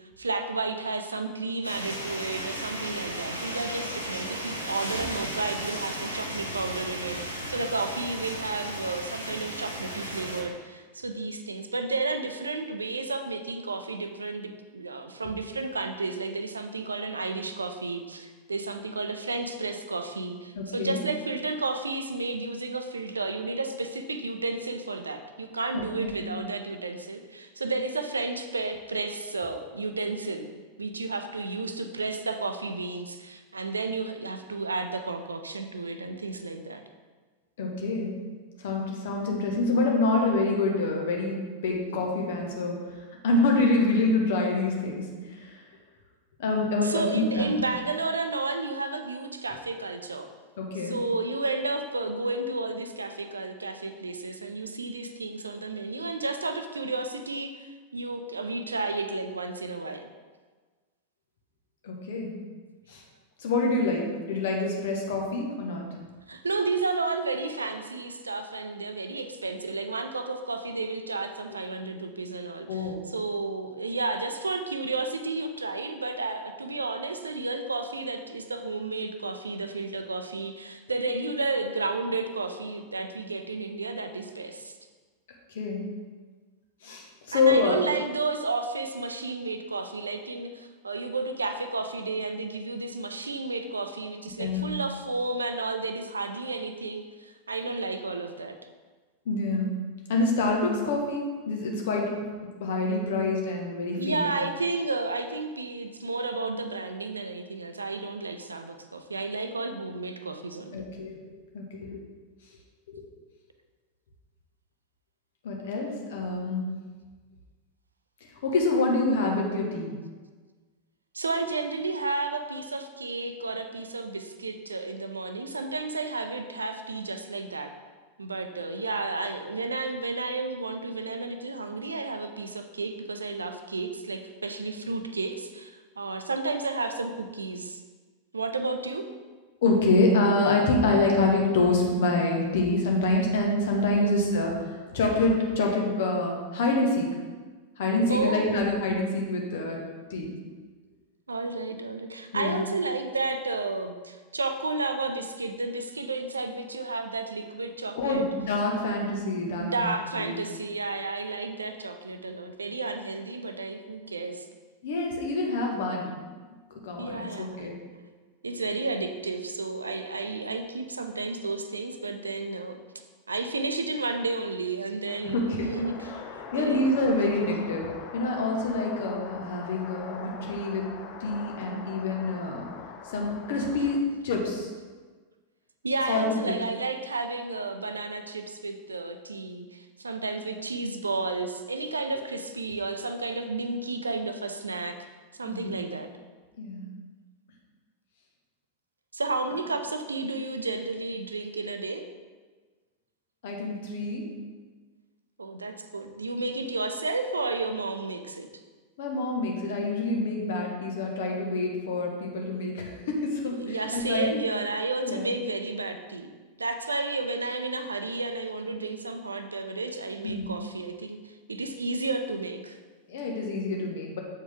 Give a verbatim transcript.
Flat white has some cream and some almond milk white will have chocolate powder in it. So the coffee will have uh, some chocolate flavor. So these things. But there are different ways of making coffee different uh, from different countries. Like there is something called an Irish coffee. There is something called a French press coffee. Okay. So just like filter coffee is made using a filter, you need a specific utensil for that. You can't do it without that utensil. So there is a French press uh, utensil which you have to use to press the coffee beans, and then you have to add the concoction to it and things like that. Okay, sounds sounds interesting. So, but I'm not a very good, uh, very big coffee fan, so I'm not really willing to try these things. Um, um, So in, um, in Bangalore and all, you have a huge cafe culture. okay, So you end up uh, going to all these cafe cul- cafe places and you see these things on the menu, and just out of curiosity, you uh, we try it like once in a while. okay. So, what did you like? Did you like this press coffee or not? No, these are all very fancy stuff and they're very expensive. Like one cup of coffee, they will charge some five hundred rupees and all. Oh, So, yeah, just for curiosity, you try it. But uh, to be honest, the real coffee that is the homemade coffee, the filter coffee, the regular grounded coffee that we get in India, that is best. okay. And I So, don't uh, like those office machine made coffee. Like in uh, you go to cafe coffee day and they give you this machine made coffee which is like full yeah, of foam and all. There is hardly anything. I don't like all of that. yeah. And the Starbucks coffee, this is quite highly priced and very Yeah, I famous. think uh, I think p- it's more about the branding than anything else. I don't like Starbucks coffee. I like all homemade coffees only. Okay, okay. What else? Um, okay, so what do you have with your tea? So I generally have a piece of cake or a piece of biscuit uh, in the morning. Sometimes I have it have tea just like that. But uh, yeah, I when I when I am want to when I'm a little hungry, I have a piece of cake because I love cakes, like especially fruit cakes. Or sometimes I have some cookies. What about you? Okay, uh, I think I like having toast with my tea sometimes, and sometimes this uh, chocolate chocolate uh, hide and seek. Hide and seek. I like Oh, having hide and seek with uh, tea. all right, all right. I Yeah. also like that uh, choco lava biscuit, the biscuit inside which you have that liquid chocolate. Oh, dark fantasy, dark Dark fantasy. fantasy. Yeah, yeah, I like that chocolate a lot. Very unhealthy, but I who cares? Yes, you can have one. Come on, it's Yeah, okay. it's very addictive. So I I I keep sometimes those things, but then uh, I finish it in one day only, and then Okay. Yeah, these are very addictive. And I also like uh, ha- having uh, a tree with tea and even uh, some crispy chips, yeah, I also salty like chips. I like having uh, banana chips with uh, tea, sometimes with cheese balls, any kind of crispy or some kind of dinky kind of a snack, something like that. Yeah. So how many cups of tea do you generally drink in a day? I think three. Oh, that's good. Do you make it yourself or your mom makes it? My mom makes it. I usually make bad tea, so I try to wait for people to make. So Yeah, I try same to. here. I also Yeah. make very bad tea. That's why when I'm in a hurry and I want to drink some hot beverage, I make Mhm. coffee. I think it is easier to make. Yeah, it is easier to make, but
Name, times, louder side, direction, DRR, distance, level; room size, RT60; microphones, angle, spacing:
voice 1, 0.2-30.5 30.8-36.8 46.8-50.3 50.8-60.1 66.3-84.7 87.3-98.6 104.0-110.9 121.1-127.7 128.2-137.8 138.3-139.1 144.0-144.3 148.1-148.6 151.3-158.2 159.6-164.5 167.0-167.7 168.4-172.8 173.3-175.9 176.5-177.0 185.8-194.9 195.4-196.1 199.1-202.0 205.4-208.5 213.5-216.3 216.6-222.8, right 3 dB, 75° right, 7 dB, 0.5 m, -32 dB
sound 1, 1.6-10.4, equal, 85° left, 1.0 m, -35 dB
voice 2, 20.5-21.0 25.7-26.1 37.6-38.1 38.6-42.8 43.2-45.6 46.4-47.6 50.6-50.9 61.8-62.3 62.9-63.0 63.4-65.9 72.7-73.0 85.5-85.8 86.8-87.8 94.4-94.7 99.2-99.7 100.1-102.1 102.6-104.3 110.7-111.2 111.5-112.0 112.9-113.0 115.4-116.8 118.4-119.9 139.6-147.1 147.8-149.8 150.1-150.3 152.3-152.6 158.0-160.4 164.8-166.1 166.8-167.7 175.2-175.7 176.5-177.9 178.1-180.9 181.2-182.7 183.1-184.7 186.1-186.6 195.4-195.8 196.6-196.9 203.4-204.3 209.0-214.3 215.0-215.3 220.2-220.5 223.1-224.2, left 2 dB, 55° left, 1 dB, 1.3 m, -26 dB
sound 2, 175.1-184.0, left 7 dB, 40° left, 0.4 m, -42 dB
7.7 x 4.6 x 3.6 m, 1.4 s
figure-of-eight pair, 90°, 0 cm